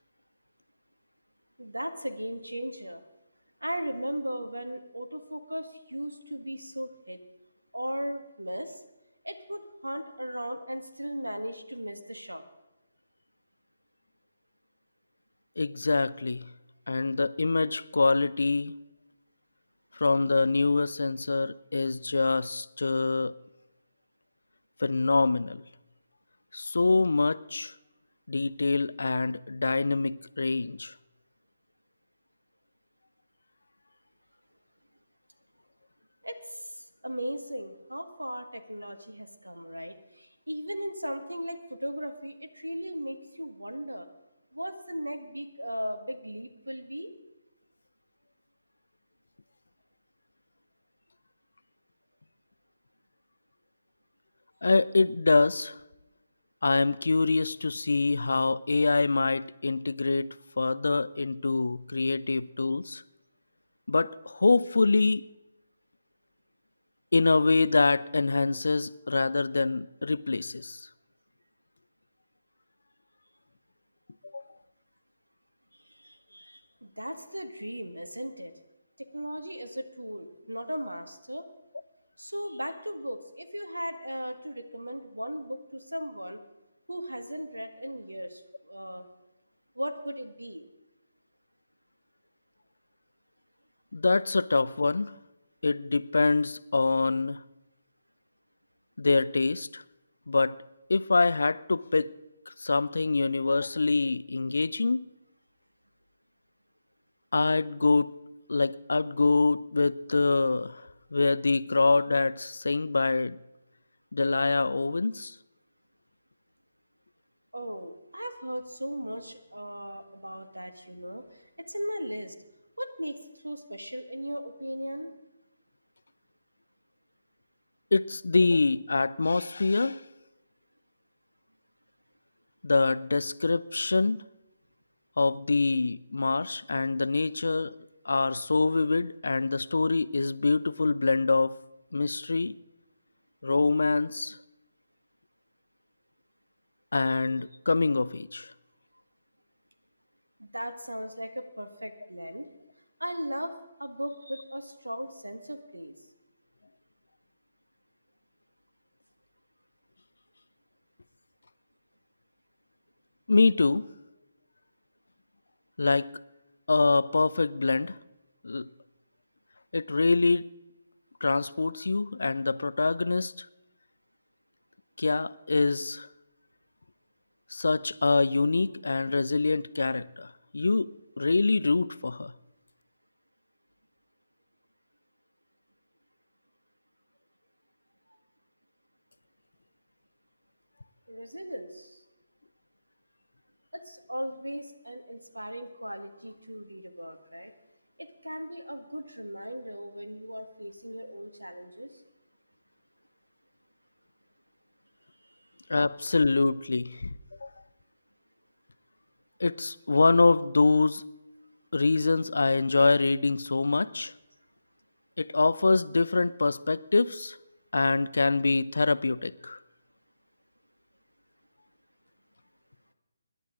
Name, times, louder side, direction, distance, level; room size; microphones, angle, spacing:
voice 1, 1.6-3.0 3.6-7.2 7.7-8.8 9.2-12.4 36.2-44.1 44.5-47.1 75.7-78.5 79.0-81.5 82.2-86.4 86.9-89.1 89.8-90.6 117.5-122.3 122.8-125.1 147.0-147.1 150.4-152.5 153.0-155.9 191.1-192.0 193.7-197.5 198.0-202.0 205.2-205.7 219.4-219.6, equal, 90° right, 1.8 m, -37 dB
voice 2, 15.6-16.5 16.9-18.7 20.0-23.3 24.8-25.6 26.5-27.7 28.3-30.9 54.6-55.8 56.6-63.0 63.9-65.2 67.1-70.8 74.3-74.4 93.9-95.1 95.6-97.4 99.0-99.8 100.3-100.6 100.9-102.1 102.5-105.1 107.3-108.2 108.5-113.4 114.1-115.3 127.9-130.0 132.6-134.2 135.2-137.7 138.1-141.6 141.9-142.6 143.4-144.4 146.9-148.5 163.3-163.9 165.8-166.1 166.7-168.0 168.4-168.7 169.7-170.4 171.2-173.5 175.0-176.1 177.5-182.3 205.7-207.1 207.4-207.5 209.4-211.0 211.7-214.1 215.2-217.4 217.7-219.6, left 3 dB, 65° left, 0.5 m, -25 dB
26.0 x 11.0 x 3.7 m
figure-of-eight pair, 145°, 0 cm